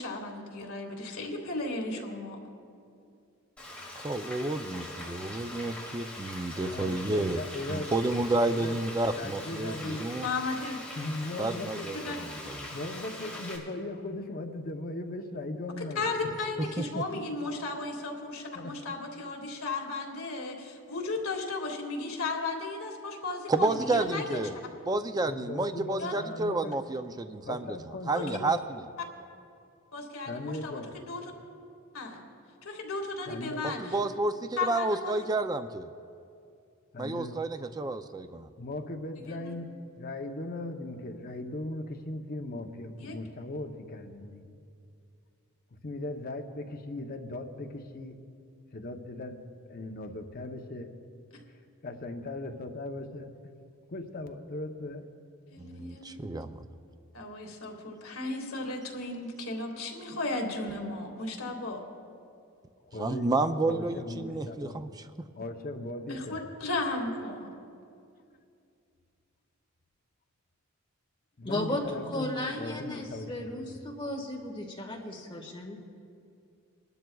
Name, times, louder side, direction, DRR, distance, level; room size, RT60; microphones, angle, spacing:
voice 1, 0.0-2.4 10.2-10.8 11.9-12.2 15.8-24.4 26.0-26.1 28.1-28.2 29.9-31.2 31.9-32.3 32.6-34.0 34.6-35.1 37.3-37.4 39.3-39.5 43.0-43.2 51.3-51.4 55.5-56.2 57.1-61.8 66.1-67.5, left 3 dB, 70° left, 0 dB, 2.0 m, -35 dB
Frying (food), 3.6-13.6, left 1 dB, 5° left, 2.1 m, -42 dB
voice 2, 4.0-7.4 7.7-10.3 11.4-12.7 16.6-17.0 23.5-24.6 24.9-27.8 28.1-28.8 33.6-35.9 37.0-38.5 55.6-56.7 63.0-65.3, right 2 dB, 15° right, 9 dB, 0.4 m, -30 dB
voice 3, 6.6-7.9 8.5-8.8 9.1-10.1 11.0-11.9 12.7-16.0 17.1-17.2 18.5-18.8 23.7-24.5 25.3-26.8 27.4-28.7 30.3-30.9 33.3-33.6 36.9-37.4 38.6-39.7 40.0-44.6 45.8-48.2 48.7-49.4 49.7-50.9 51.8-53.3 53.9-55.1 62.8-64.9 65.3-66.4 71.4-73.7, left 2 dB, 40° left, 5 dB, 0.7 m, -38 dB
voice 4, 71.4-75.8, left 1 dB, 20° left, 0 dB, 1.5 m, -35 dB
28.5 x 12.0 x 2.3 m, 2.4 s
head